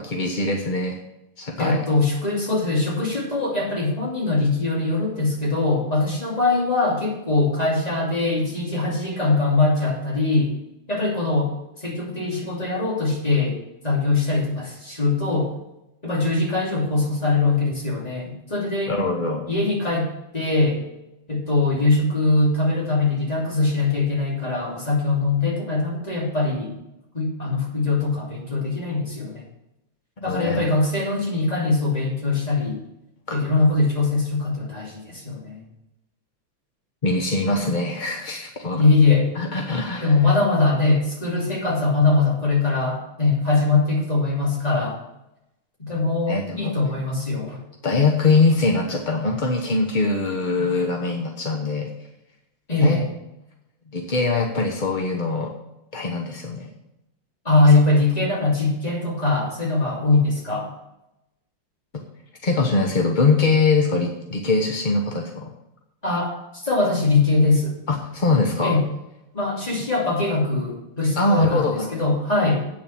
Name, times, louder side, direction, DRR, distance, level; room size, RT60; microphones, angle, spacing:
voice 1, 0.1-1.0 1.4-1.9 18.9-19.5 30.2-30.6 33.3-33.4 37.0-38.8 39.4-40.1 46.3-46.7 47.8-51.9 52.8-53.0 53.9-55.5 55.9-56.7 61.9-62.0 62.4-65.5 67.9-68.7 71.1-71.9, left 3 dB, 35° left, 2 dB, 0.7 m, -22 dB
voice 2, 1.6-10.6 10.9-15.5 16.0-19.0 19.5-20.1 20.3-20.8 21.3-26.8 27.1-29.4 30.2-32.8 33.3-35.6 38.7-39.3 40.0-45.0 45.8-47.6 52.7-53.1 57.4-60.7 66.0-67.8 68.6-68.8 69.3-72.7, left 3 dB, 15° left, -3 dB, 2.8 m, -22 dB
8.9 x 6.6 x 8.2 m, 0.89 s
omnidirectional pair, 2.4 m